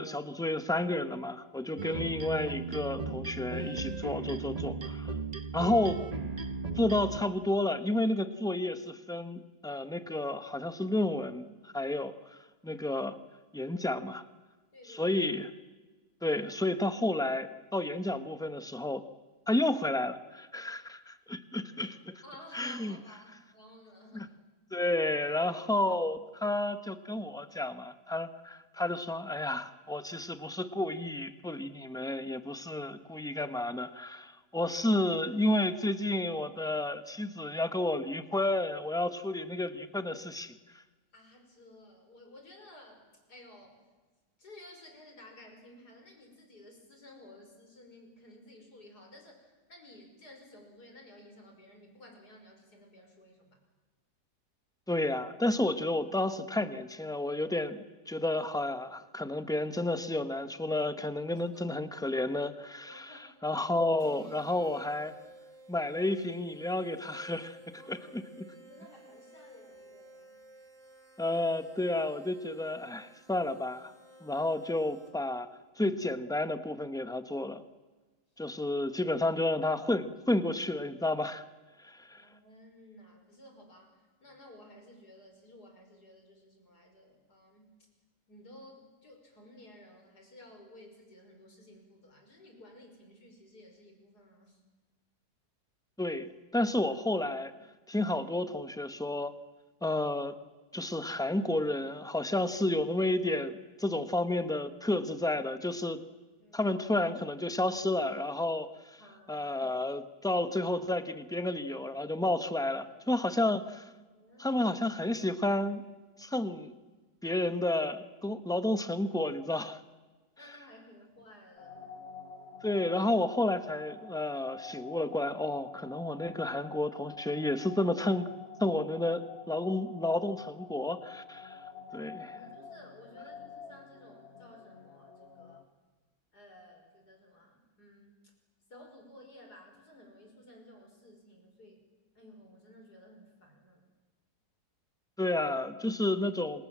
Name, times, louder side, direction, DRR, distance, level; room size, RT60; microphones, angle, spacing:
voice 1, 0.0-5.2 5.5-6.0 6.7-12.1 12.6-13.2 13.5-14.2 14.9-15.5 16.2-19.0 19.5-22.2 22.5-23.0 24.1-24.3 24.7-40.6 54.9-57.8 58.1-65.1 65.7-68.5 71.2-73.9 74.2-75.5 75.8-77.6 78.4-81.4 81.8-82.2 96.0-97.5 97.9-99.3 99.8-100.4 100.7-106.0 106.5-109.0 109.3-113.9 114.4-115.8 116.2-116.7 117.2-119.8 122.6-128.3 128.6-131.6 131.9-132.3 145.2-146.7, left 1 dB, 5° left, 10 dB, 1.1 m, -31 dB
sound 1, 1.8-7.2, right 4 dB, 25° right, 1.2 m, -36 dB
voice 2, 14.7-15.1 21.8-21.9 22.2-24.4 41.1-43.8 44.4-53.5 61.3-61.4 62.8-63.3 67.8-70.4 74.2-74.5 78.5-78.6 82.1-87.8 88.3-94.6 106.4-106.7 109.0-109.5 114.1-114.6 120.4-122.0 129.5-129.7 131.9-135.6 136.3-138.2 138.7-141.9 142.1-143.8, left 1 dB, 75° left, 4 dB, 6.2 m, -55 dB
sound 2, 64.0-75.4, right 1 dB, 50° right, 4.6 m, -55 dB
sound 3, 121.6-135.6, left 5 dB, 40° left, 1.7 m, -48 dB
29.0 x 27.0 x 7.5 m, 1.3 s
omnidirectional pair, 1.7 m